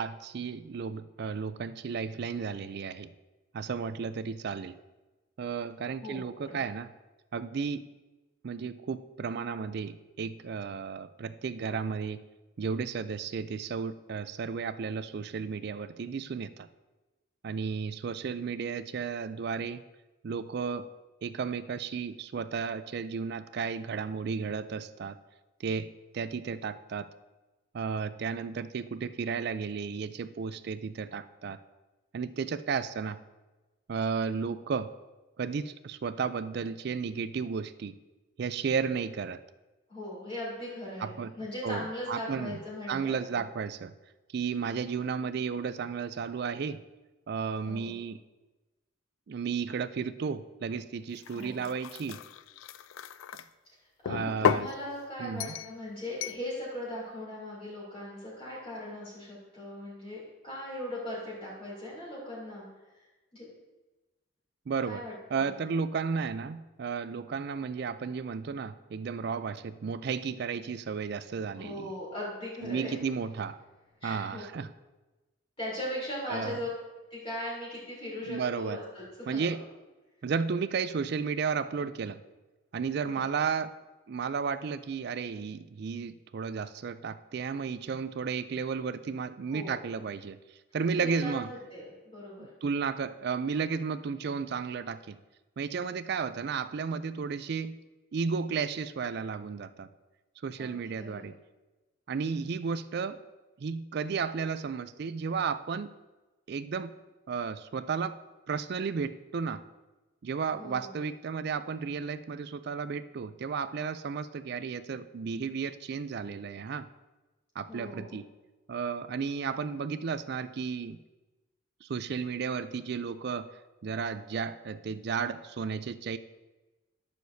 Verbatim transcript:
आजची लोक अ, लोकांची लाईफलाईन झालेली आहे, असं म्हटलं तरी चालेल. अ, कारण की हो, लोकं काय आहे ना, अगदी म्हणजे खूप प्रमाणामध्ये एक अ, प्रत्येक घरामध्ये जेवढे सदस्य आहेत ते सौ अ, सर्व आपल्याला सोशल मीडियावरती दिसून येतात. आणि सोशल मीडियाच्या द्वारे लोकं एकमेकाशी स्वतःच्या जीवनात काय घडामोडी घडत असतात, ते त्या तिथे टाकतात. अ, त्यानंतर ते कुठे फिरायला गेले याचे पोस्ट ते तिथं टाकतात. आणि त्याच्यात काय असतं ना, अ, लोकं कधीच स्वतःबद्दलचे निगेटिव्ह गोष्टी ह्या शेअर नाही करत. हो. हे अगदी खरं आहे. आपण म्हणजे हो, चांगलंच आपण दाखवायचं म्हणतात. चांगलंच दाखवायचं, की माझ्या जीवनामध्ये एवढं चांगलं चालू आहे. अ, हो, मी मी इकडं फिरतो, लगेच त्याची स्टोरी हो. लावायची. अ, अ, तुम्हाला काय हं. वाटतं म्हणजे हे सगळं दाखवण्यामागे लोकांचं काय कारण असू शकतं? म्हणजे का एवढं परफेक्ट दाखवायचंय ना लोकांना? म्हणजे बरोबर. काय अ, वाटतं? तर लोकांना आहे ना, अ, लोकांना म्हणजे आपण जे म्हणतो ना, एकदम रॉ भाषेत मोठायकी करायची सवय जास्त हो, झालेली आहे. अगदी खरं मी आहे. किती मोठा. हां. हो. त्याच्यापेक्षा अ, माझ्याजवळ किती काय, मी किती फिरू शकतो बरोबर. असंच. म्हणजे हं. जर तुम्ही काही सोशल मीडियावर अपलोड केलं आणि जर हो, मला मला वाटलं, की अरे ही ही थोडं जास्त टाकते आहे, मग हिच्याहून थोडं एक लेव्हलवरती मा मी हो. टाकलं पाहिजे. तर मी लगेच तुलना मग होते. बरोबर. तुलना क अ, मी लगेच मग तुमच्याहून चांगलं टाकेल. मग याच्यामध्ये काय होतं ना, आपल्यामध्ये थोडेसे इगो क्लॅशेस व्हायला लागून जातात सोशल अगदी खरं मीडियाद्वारे. आहे. आणि ही गोष्ट ही कधी आपल्याला समजते, जेव्हा आपण एकदम अ, स्वतःला पर्सनली भेटतो ना, जेव्हा हो, वास्तविकतेमध्ये आपण रिअल लाईफमध्ये स्वतःला भेटतो, तेव्हा आपल्याला समजतं, की अरे याचं बिहेवियर चेंज झालेलं आहे हां, हो. आपल्याप्रती. अ, आणि आपण बघितलं असणार, की सोशल मीडियावरती जे लोकं जरा जा ते जाड सोन्याचे चैन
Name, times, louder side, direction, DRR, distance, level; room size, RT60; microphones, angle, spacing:
voice 1, 0.0-3.1 3.5-4.8 5.4-6.9 7.3-7.9 8.4-12.2 12.6-16.7 17.4-19.8 20.2-20.9 21.2-25.2 25.6-27.1 27.7-31.6 32.1-33.2 33.9-34.9 35.4-37.9 38.4-39.4 41.0-41.3 41.6-42.6 42.9-43.9 44.3-46.8 47.3-48.2 49.3-52.2 54.1-54.7 55.2-55.6 64.7-65.0 65.3-71.9 72.6-73.6 74.0-74.7 76.3-76.6 78.2-78.8 79.3-79.6 80.2-82.2 82.7-83.7 84.1-90.4 90.7-91.5 92.4-95.2 95.6-97.8 98.1-99.9 100.4-101.4 102.1-103.2 103.6-105.9 106.5-106.9 107.3-108.2 108.5-109.7 110.2-116.9 117.6-118.2 118.7-121.0 121.8-123.5 123.8-126.2, right 5 dB, 55° right, 13 dB, 0.3 m, -33 dB
voice 2, 6.0-6.6 39.9-43.4 47.6-47.9 51.3-51.7 54.0-62.6 63.3-63.5 64.8-65.6 71.5-72.9 74.0-74.4 75.6-76.7 77.1-79.5 83.0-83.2 89.5-89.8 91.0-91.3 91.7-92.5 100.6-100.7 101.0-101.3 110.6-111.0 117.7-118.2, left 1 dB, 30° left, -7 dB, 3.2 m, -39 dB
sound 1, 51.2-53.4 54.1-54.7 55.4-55.7 56.2-56.4, left 7 dB, 80° left, 0.3 m, -32 dB
13.5 x 6.6 x 2.7 m, 1.1 s
head